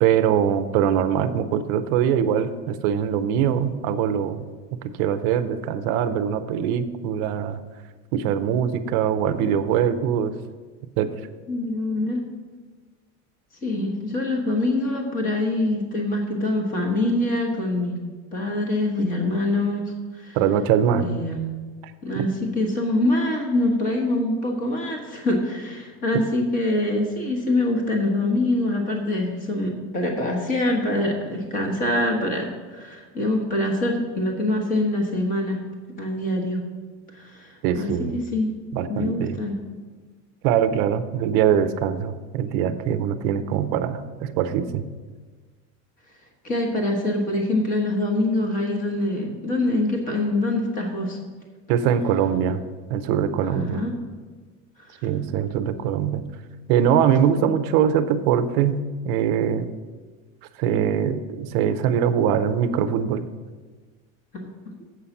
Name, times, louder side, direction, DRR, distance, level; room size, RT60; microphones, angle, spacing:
voice 1, 0.0-4.4 5.0-7.6 8.1-10.3 11.0-11.1 20.3-21.1 22.2-22.3 37.6-38.2 38.7-39.4 40.4-44.9 51.7-52.6 52.9-53.8 55.0-56.2 56.7-59.7 60.6-63.3, right 8 dB, 50° right, 11 dB, 0.6 m, -22 dB
voice 2, 11.5-12.2 13.6-18.0 18.3-20.4 21.0-21.5 22.0-35.6 36.0-36.6 37.1-38.5 38.9-39.6 46.4-51.2 53.4-53.9 57.4-57.5 64.3-64.5, left 1 dB, 25° left, 1 dB, 1.2 m, -24 dB
7.8 x 5.6 x 7.0 m, 1.4 s
cardioid pair, 180°, 36 cm